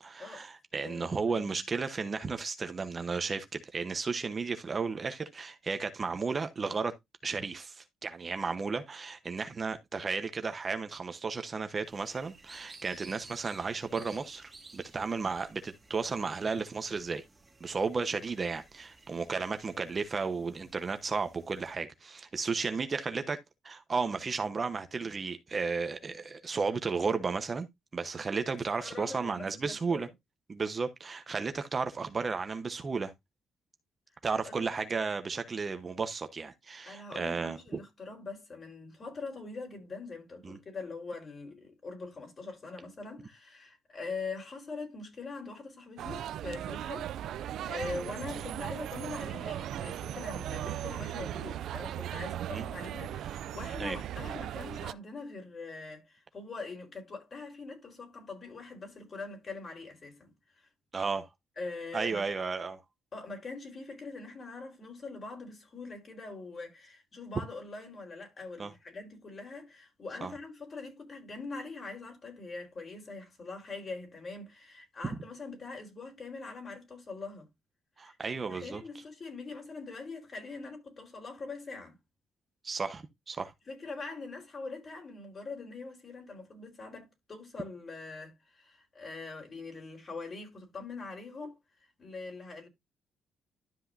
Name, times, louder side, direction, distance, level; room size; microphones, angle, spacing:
voice 1, 0.0-6.9 7.2-17.2 17.6-23.4 23.6-27.7 27.9-30.1 30.5-33.1 34.2-37.8 40.4-40.6 52.5-52.7 53.8-54.0 60.9-61.3 61.9-62.8 68.6-68.7 70.2-70.3 78.0-78.8 82.6-83.5, right 4 dB, 35° right, 1.0 m, -34 dB
voice 2, 0.8-1.6 28.7-30.1 34.3-34.7 36.8-60.3 61.6-62.2 63.1-77.5 78.0-78.1 78.5-82.0 83.7-91.6 92.0-92.7, left 3 dB, 40° left, 4.2 m, -43 dB
sound 1, 11.8-21.7, right 3 dB, 20° right, 2.2 m, -56 dB
sound 2, 46.0-54.9, right 11 dB, 75° right, 0.4 m, -37 dB
12.0 x 5.5 x 2.7 m
cardioid pair, 90°, 0 cm